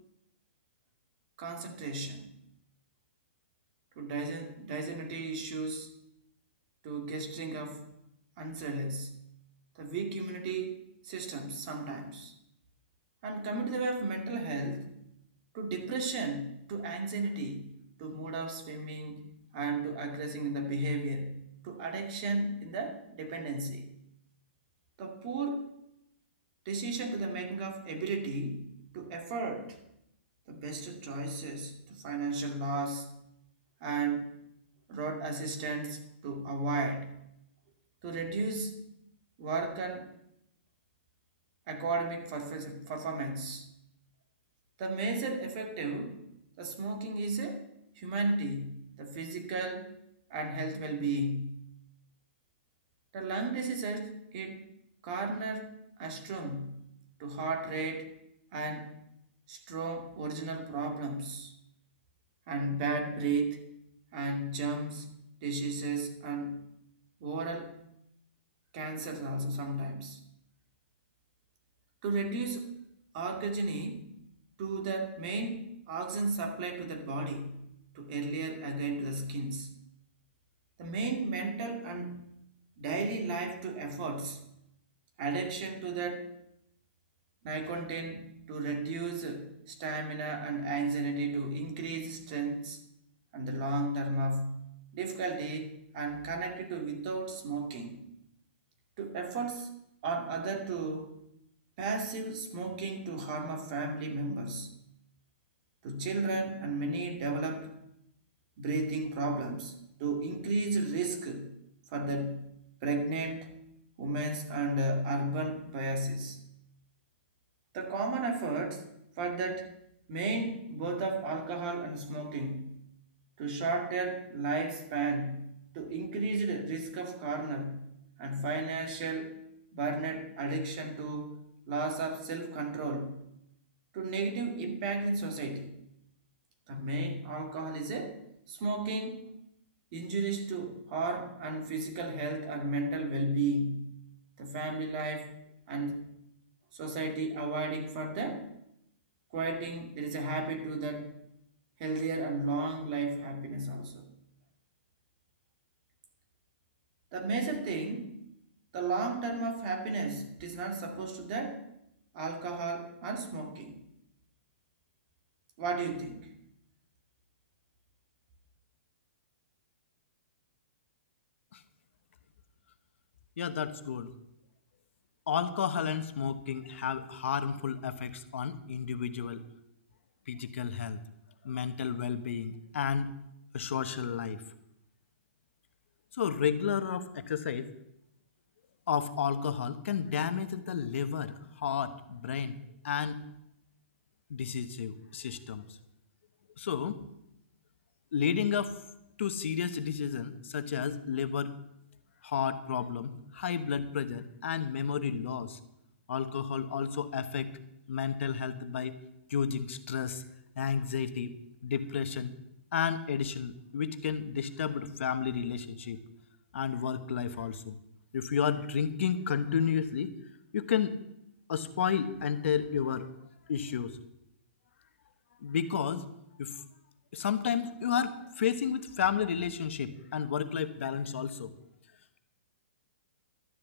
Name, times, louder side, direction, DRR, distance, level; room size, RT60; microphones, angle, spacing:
voice 1, 1.4-2.3 4.0-5.9 6.8-7.8 8.4-9.2 9.8-10.8 11.0-12.3 13.2-14.9 15.5-17.7 18.0-19.2 19.5-23.9 25.0-25.6 26.7-29.8 30.5-33.1 33.8-34.3 34.9-37.1 38.0-38.7 39.4-40.1 41.7-43.7 44.8-46.2 46.6-47.6 48.0-49.9 50.3-51.7 53.1-54.6 55.0-55.7 56.0-56.8 57.2-58.1 58.5-59.0 59.5-61.5 62.5-63.6 64.1-65.1 65.4-66.6 67.2-67.8 68.7-70.2 72.0-72.8 73.1-74.1 74.6-77.7 77.9-79.7 80.8-82.3 82.8-84.4 85.2-86.3 87.4-92.8 93.3-94.7 94.9-98.0 99.0-99.7 100.0-101.1 101.8-104.7 105.8-107.7 108.6-109.7 110.0-111.5 111.9-112.5 112.8-113.5 114.0-116.4 117.7-118.9 119.2-119.7 120.1-122.8 123.4-127.9 128.2-129.3 129.7-131.4 131.7-133.2 133.9-135.7 136.7-138.1 138.5-139.3 139.9-144.0 144.4-145.4 145.7-146.0 146.7-148.4 149.3-151.1 151.8-154.1 157.1-158.2 158.7-161.6 162.1-163.8 165.6-166.3, right 3 dB, 35° right, 4 dB, 2.2 m, -34 dB
voice 2, 173.4-174.1 175.3-179.4 180.3-181.0 181.4-183.1 183.5-184.4 186.2-187.7 188.9-192.6 192.8-193.2 194.3-195.6 196.6-197.0 198.1-198.7 199.2-201.5 202.2-205.6 206.1-207.5 207.9-208.9 209.3-210.2 210.6-211.3 211.6-212.3 212.7-216.0 216.5-217.8 218.1-220.1 220.5-220.9 221.5-223.1 223.5-223.9 225.4-226.0 226.4-226.5 227.1-231.5, left 7 dB, 70° left, 10 dB, 1.2 m, -31 dB
12.0 x 7.1 x 8.2 m, 0.80 s
hypercardioid pair, 165°, 7 cm